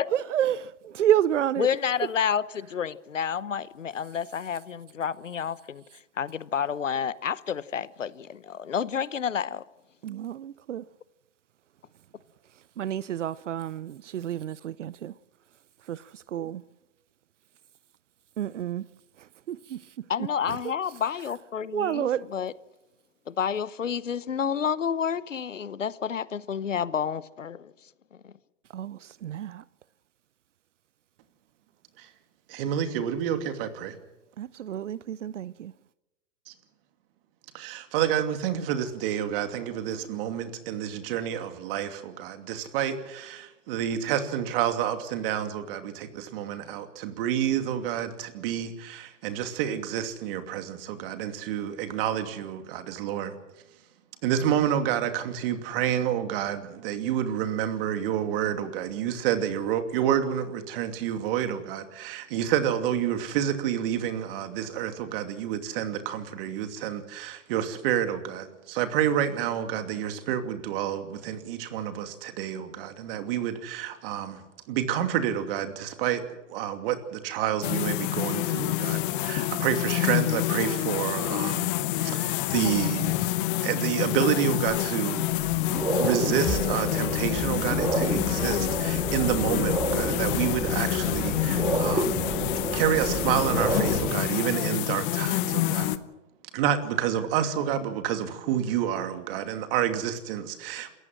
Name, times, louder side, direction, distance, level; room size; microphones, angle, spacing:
voice 1, 0.0-1.7 10.0-10.9 12.8-15.2 15.9-16.0 16.3-16.6 18.4-18.9 19.2-20.1 20.5-20.7 21.7-22.3 28.7-29.6 34.4-35.7, right 11 dB, 75° right, 0.7 m, -29 dB
voice 2, 1.6-5.8 6.2-9.6 20.1-22.5 23.3-27.7 28.2-28.3, left 7 dB, 85° left, 1.0 m, -30 dB
voice 3, 32.5-33.9 37.5-53.3 54.2-76.2 76.5-83.2 83.6-85.3 86.0-92.3 92.7-96.0 96.5-101.0, right 10 dB, 50° right, 2.7 m, -29 dB
sound 1, 77.6-96.0, left 15 dB, 45° left, 1.3 m, -27 dB
sound 2, 85.3-94.1, right 3 dB, 10° right, 1.9 m, -30 dB
27.5 x 14.5 x 7.6 m
hypercardioid pair, 115°, 37 cm